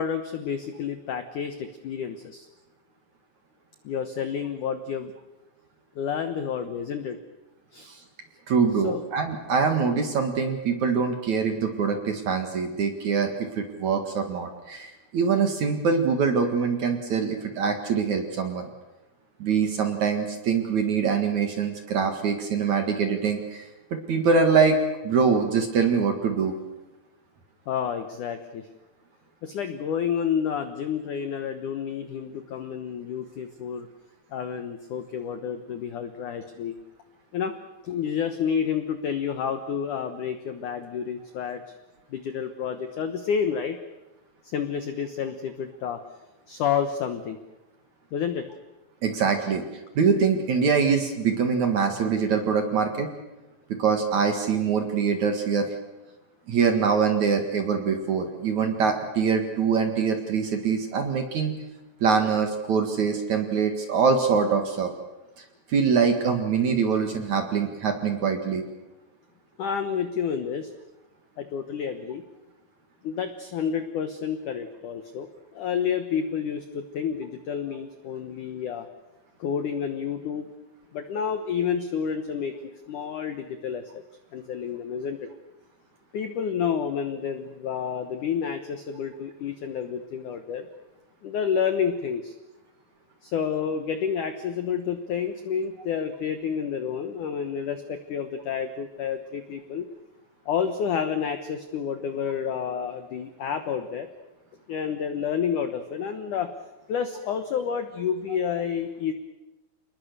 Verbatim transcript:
Products are basically packaged experiences. You're selling what you've learned the hard way, isn't it? True, bro. So, And I have noticed something, people don't care if the product is fancy, they care if it works or not. Even a simple Google document can sell if it actually helps someone. We sometimes think we need animations, graphics, cinematic editing, but people are like, bro, just tell me what to do. ah, exactly. It's like going on a gym trainer. I don't need him to come in U K for having four K water to be ultra H D. You know, you just need him to tell you how to uh, break your back during sweats. Digital projects are the same, right? Simplicity sells if it uh, solves something, doesn't it? Exactly. Do you think India is becoming a massive digital product market? Because I see more creators here, here now and there ever before. Even ta- tier two and tier three cities are making planners, courses, templates, all sort of stuff. Feel like a mini revolution happening happening quietly. I'm with you in this. I totally agree. That's one hundred percent correct also. Earlier, people used to think digital means only uh, coding on YouTube, but now even students are making small digital assets and selling them, isn't it? People know, I mean, they've, uh, they've been accessible to each and everything out there. They're learning things. So, getting accessible to things means they're creating in their own, I mean, irrespective of the type two, type three people also have an access to whatever uh, the app out there, and they're learning out of it. And uh, plus also what U P I is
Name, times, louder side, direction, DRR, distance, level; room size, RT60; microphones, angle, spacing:
voice 1, 0.0-2.5 3.8-5.1 6.0-7.2 7.7-7.9 8.8-9.0 27.7-28.7 29.4-33.9 34.3-36.7 37.3-37.5 37.8-41.6 42.1-43.8 44.4-46.0 46.5-47.4 48.1-48.5 69.6-70.7 71.4-72.2 73.0-78.9 79.4-80.5 80.9-82.5 82.9-84.0 84.3-85.3 86.1-90.7 91.2-92.3 93.2-99.9 100.5-104.1 104.7-106.5 106.9-109.1, left 7 dB, 75° left, 8 dB, 1.8 m, -29 dB
voice 2, 8.5-18.7 19.4-26.5 49.0-49.6 50.0-53.1 53.8-55.7 56.5-61.5 62.0-64.9 65.7-68.6, right 5 dB, 50° right, 5 dB, 2.5 m, -24 dB
28.5 x 20.5 x 6.8 m, 1.0 s
omnidirectional pair, 5.4 m